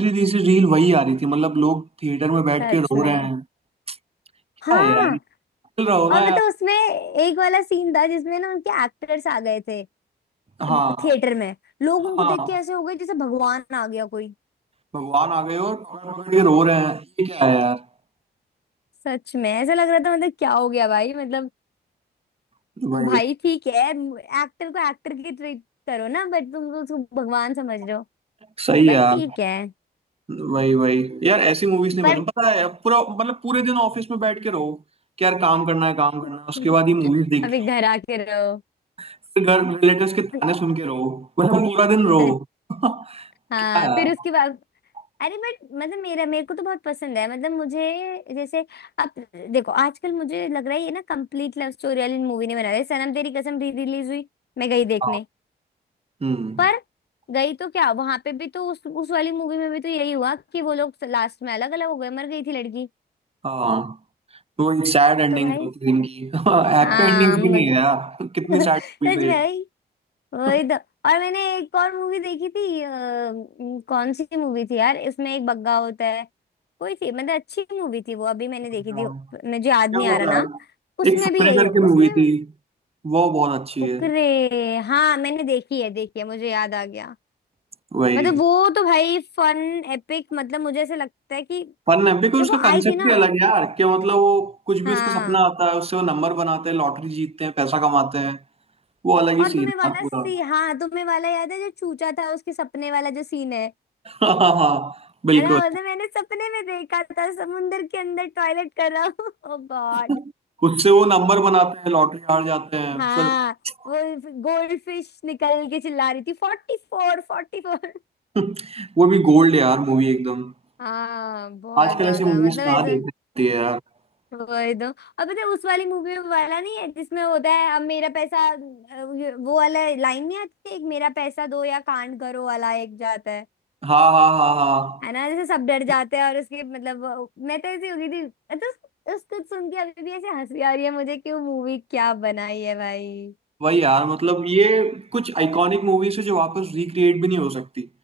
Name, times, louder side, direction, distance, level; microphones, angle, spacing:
voice 1, 0.0-3.4 3.9-4.0 4.7-5.2 5.8-6.4 10.6-11.1 12.2-12.5 14.9-17.8 22.8-23.2 28.6-29.2 30.3-34.8 35.2-37.5 39.0-42.4 42.7-43.3 43.7-44.1 55.0-55.2 56.2-56.6 63.4-64.0 64.6-69.4 70.5-70.6 78.9-79.2 79.9-80.5 81.0-82.5 83.0-84.1 87.9-88.4 91.9-98.4 99.0-100.3 104.2-105.6 109.9-110.2 110.6-113.3 118.3-120.5 121.8-123.1 123.4-123.8 133.8-135.0 143.6-147.9, right 3 dB, 35° right, 6.8 m, -19 dB
voice 2, 2.6-3.3 4.6-5.2 6.1-9.9 10.7-11.5 11.8-14.3 19.0-21.5 22.9-25.6 25.9-28.0 28.8-29.7 32.0-32.2 36.2-36.3 36.6-36.7 37.4-38.6 40.3-40.4 42.2-42.3 43.5-44.6 45.2-54.3 54.6-55.2 56.6-56.8 57.3-62.9 65.3-65.7 66.8-67.7 68.5-69.6 70.3-76.3 76.8-80.5 81.0-82.3 84.0-87.1 88.1-91.7 92.4-93.3 94.8-95.4 99.4-103.7 105.3-110.2 112.9-113.5 113.8-117.9 120.8-123.0 124.3-133.4 135.0-138.7 139.1-143.3, left 8 dB, 70° left, 2.7 m, -23 dB
cardioid pair, 70°, 17 cm